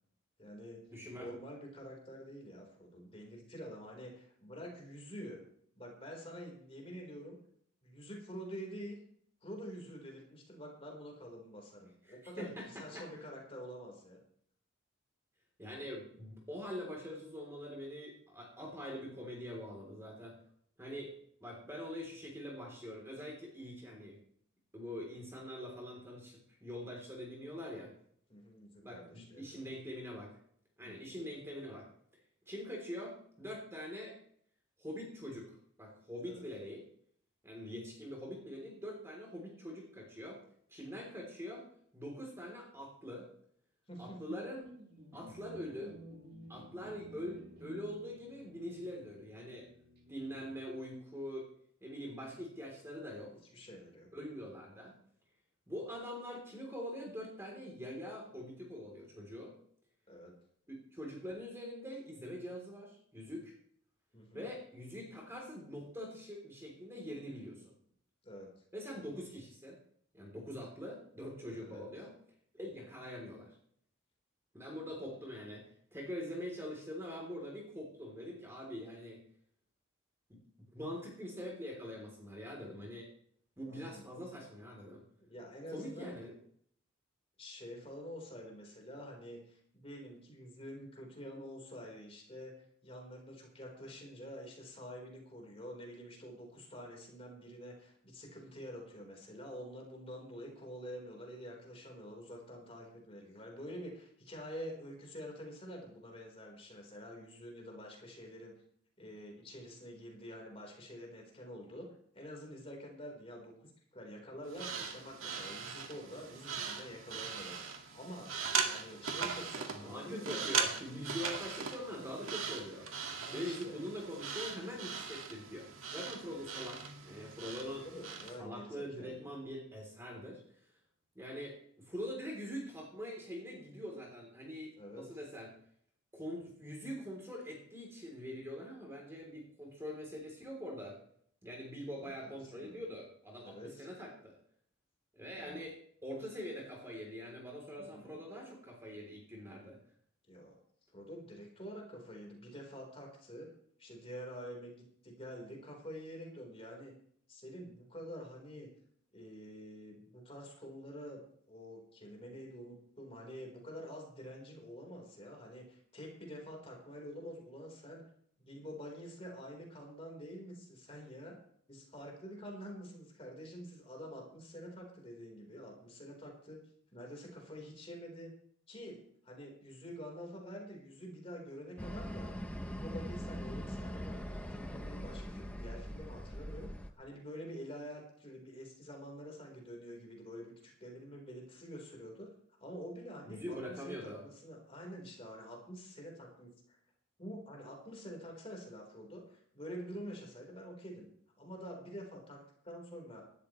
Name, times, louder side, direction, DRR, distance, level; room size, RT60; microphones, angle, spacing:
voice 1, 0.4-0.8 1.1-5.4 5.8-7.4 7.8-9.0 9.4-14.2 28.3-29.7 30.8-31.0 36.2-36.5 43.9-44.4 53.5-54.1 60.1-60.3 64.1-64.5 68.2-68.5 71.5-71.9 83.6-84.0 85.2-86.1 87.4-92.5 92.8-108.5 109.0-117.6 117.9-118.3 118.6-120.4 123.2-123.8 127.8-129.2 134.8-135.0 142.0-142.8 143.4-143.9 145.3-145.6 147.8-148.1 150.3-150.6 150.9-153.5 153.8-156.9 157.3-158.7 159.1-161.2 161.5-168.0 168.4-171.4 171.7-176.6 176.9-178.3 178.7-179.0 179.2-182.3 182.6-186.7 187.0-192.3 192.6-196.8 197.2-201.1 201.4-203.2, equal, 25° left, 1 dB, 4.3 m, -48 dB
voice 2, 0.9-1.3 12.1-13.1 15.6-20.3 20.8-21.1 21.4-24.2 24.7-27.9 28.8-30.3 30.8-31.9 32.4-34.1 34.8-36.8 37.4-40.4 40.7-41.6 41.9-43.3 44.0-44.6 45.1-46.0 46.5-49.6 50.1-51.5 51.8-53.3 54.1-55.0 55.7-59.5 60.7-63.5 64.3-67.7 68.7-69.8 70.1-72.1 72.5-73.6 74.5-79.2 80.3-80.4 80.7-83.1 83.6-85.0 85.7-86.3 119.7-122.9 123.3-127.8 128.4-130.4 131.1-135.5 136.1-141.0 141.4-144.4 145.1-145.7 146.0-149.8 193.3-194.2, equal, 10° right, 0 dB, 3.5 m, -44 dB
sound 1, 44.6-50.9, equal, 45° right, 3.4 m, -54 dB
sound 2, 114.5-128.4, right 6 dB, 75° right, 2.0 m, -40 dB
sound 3, 181.8-186.9, equal, 5° left, 0.8 m, -42 dB
17.5 x 13.0 x 3.2 m, 0.64 s
head